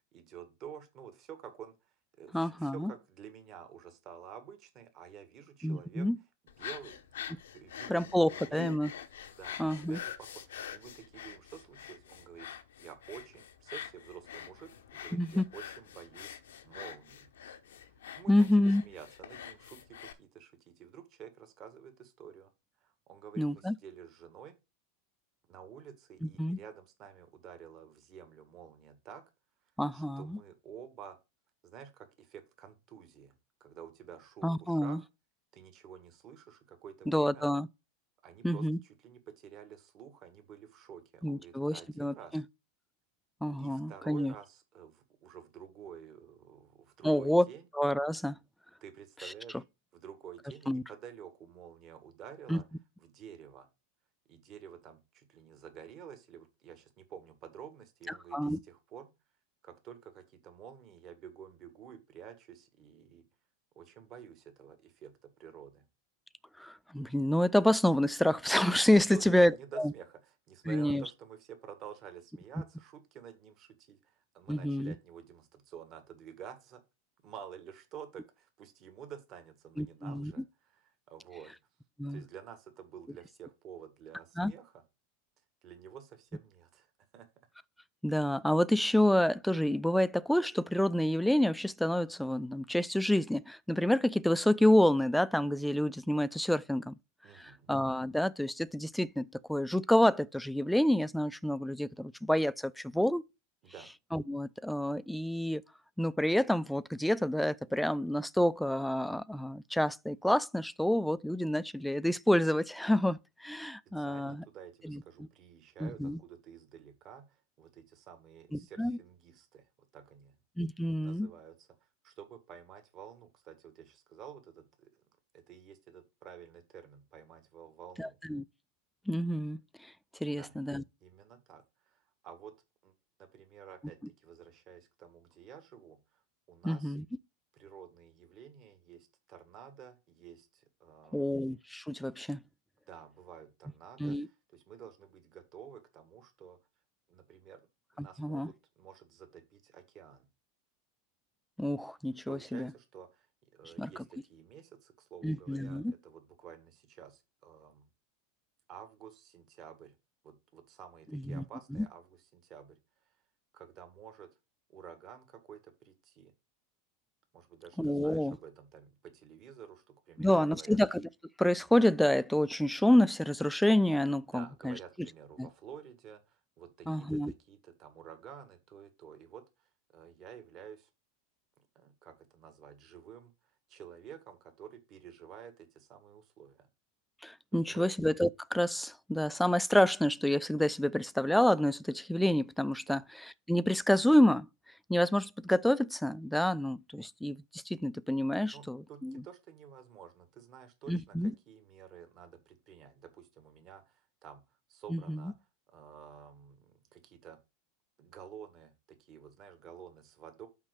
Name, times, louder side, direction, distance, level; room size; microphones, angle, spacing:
voice 1, 0.1-6.1 6.6-7.0 7.5-8.8 9.4-12.5 12.8-17.3 17.8-22.5 22.8-24.6 25.5-29.2 29.9-31.2 31.6-33.3 33.6-35.0 35.5-37.4 38.2-42.4 43.6-47.7 48.8-49.6 49.9-52.7 53.0-53.7 54.3-59.1 59.6-63.2 63.8-65.9 69.0-76.8 77.2-81.5 82.0-84.8 85.6-87.3 97.2-97.7 103.6-103.9 114.0-119.7 119.9-120.4 121.0-125.0 125.3-128.2 130.3-130.6 131.0-132.5 132.8-132.9 133.2-136.2 136.5-136.9 137.5-141.3 142.9-146.6 147.1-147.7 147.9-150.3 152.3-153.3 153.5-157.9 158.7-160.0 160.2-162.8 163.5-164.3 164.7-166.3 167.3-170.8 174.3-179.4 179.9-180.9 181.8-183.3 183.7-186.7 187.5-187.9 192.9-193.1 198.5-204.4 204.7-205.3 205.7-207.4 208.0-210.5, right 8 dB, 45° right, 1.8 m, -51 dB
voice 2, 2.3-2.9 5.6-6.2 7.9-8.9 9.6-10.0 15.1-15.5 18.3-18.8 23.4-23.7 26.2-26.6 29.8-30.4 34.4-35.0 37.1-37.7 38.4-38.8 41.2-42.4 43.4-44.3 47.0-47.5 47.7-48.4 49.2-49.3 50.7-50.8 52.5-52.6 58.3-58.6 66.6-69.9 70.7-71.0 74.5-74.9 79.8-80.3 82.0-82.2 84.4-84.5 88.0-96.9 97.3-103.2 104.1-105.6 106.0-114.4 114.8-115.0 115.8-116.2 118.5-119.0 120.6-121.3 128.0-128.4 129.1-129.6 130.2-130.8 136.6-137.0 141.1-142.4 144.0-144.3 148.0-148.5 151.6-152.7 153.8-153.9 155.2-155.9 161.1-161.4 161.7-161.9 167.8-168.4 170.2-171.1 171.4-174.7 175.4-175.5 176.9-177.3 187.2-193.0 193.5-194.5 194.9-199.2 200.9-201.3 204.9-205.3, left 1 dB, ahead, 0.4 m, -28 dB
sound 1, 6.5-20.1, left 9 dB, 80° left, 0.8 m, -46 dB
5.9 x 4.8 x 6.4 m
hypercardioid pair, 95°, 0 cm